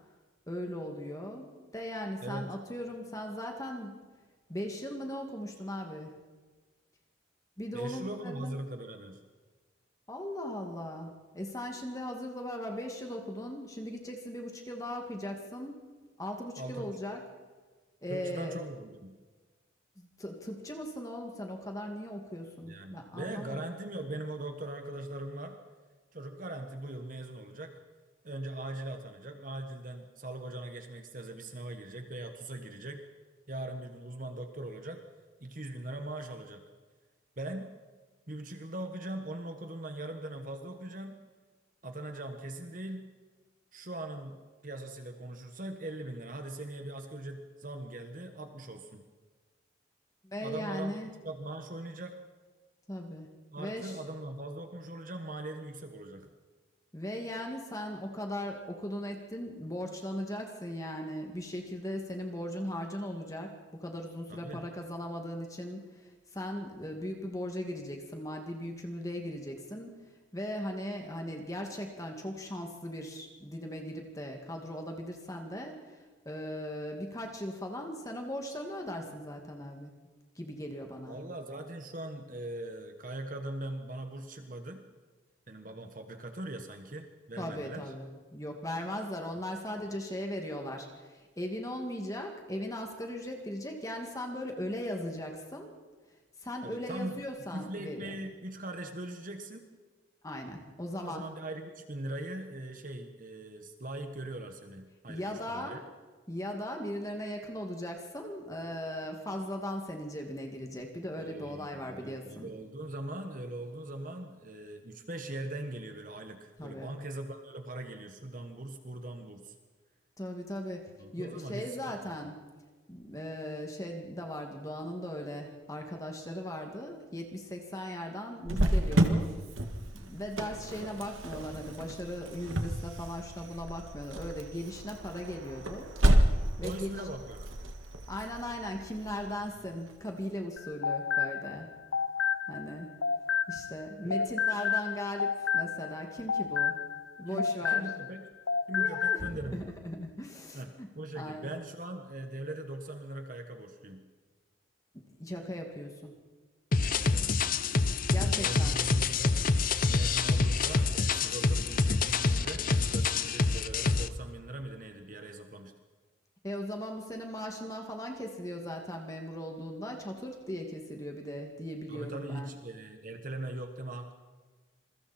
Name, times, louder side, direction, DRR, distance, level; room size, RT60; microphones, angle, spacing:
voice 1, 0.5-3.9 4.5-6.1 7.6-8.6 10.1-15.8 16.2-17.3 18.0-18.6 20.0-23.6 50.2-51.1 52.9-53.3 53.6-54.1 56.9-69.9 70.3-79.9 80.4-81.2 87.4-95.7 96.4-98.2 100.2-101.3 105.1-105.8 106.3-112.5 116.6-116.9 120.2-120.8 121.1-122.3 122.9-129.3 130.0-135.9 136.6-137.1 138.1-141.7 142.5-142.9 143.5-146.8 147.2-148.1 148.8-150.9 151.2-151.5 155.1-156.1 158.1-158.8 166.4-172.5, equal, 15° left, 2 dB, 2.2 m, -38 dB
voice 2, 2.2-2.5 7.7-9.2 16.6-16.9 18.1-19.2 22.7-25.6 26.1-27.8 28.2-33.0 33.5-35.0 35.4-36.6 37.4-37.7 38.3-41.2 41.8-43.0 43.7-49.0 50.4-51.0 51.2-52.2 53.5-56.3 64.3-64.6 81.0-84.8 85.5-87.9 96.6-97.2 97.5-99.7 101.0-105.2 105.5-105.8 111.2-119.5 121.0-122.0 136.6-137.5 144.0-144.3 147.3-148.3 148.7-149.8 150.5-154.0 156.8-157.6 158.3-159.3 159.9-165.7 171.9-174.1, right 1 dB, 40° right, 6 dB, 1.4 m, -41 dB
Cricket, 128.4-139.9, right 1 dB, 85° right, 2.0 m, -31 dB
sound 1, 140.6-143.8 144.1-148.2 148.5-149.3, left 7 dB, 80° left, 0.7 m, -30 dB
sound 2, 156.7-164.1, left 4 dB, 45° left, 0.7 m, -27 dB
27.5 x 22.5 x 4.4 m, 1.4 s
head